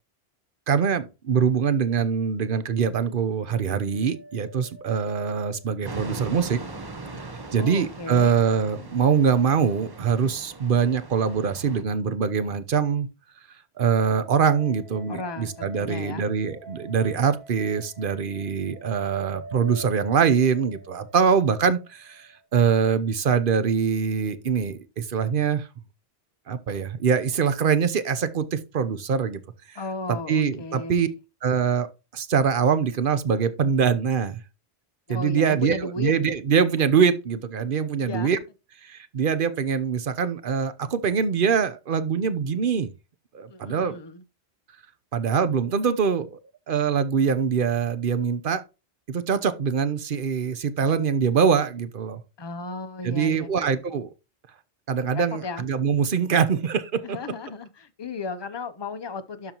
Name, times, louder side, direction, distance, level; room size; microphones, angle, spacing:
voice 1, 0.7-6.6 7.5-13.1 13.8-25.7 26.5-29.4 29.7-29.8 30.1-31.1 31.4-31.9 32.1-34.4 35.1-38.4 38.8-42.9 43.3-44.0 45.1-46.4 46.7-48.6 49.1-52.2 53.0-54.1 54.9-57.2, right 6 dB, 60° right, 0.9 m, -23 dB
sound 1, 3.8-7.0 7.2-7.3 14.5-22.4, right 2 dB, 10° left, 3.1 m, -46 dB
sound 2, 5.8-11.8, right 3 dB, 25° right, 0.8 m, -40 dB
voice 2, 7.5-8.4 15.1-16.3 29.7-30.9 35.1-36.1 38.0-38.3 43.5-44.2 52.4-53.7 55.1-55.6 57.0-59.5, left 3 dB, 30° left, 0.7 m, -35 dB
12.5 x 4.3 x 2.9 m
omnidirectional pair, 1.0 m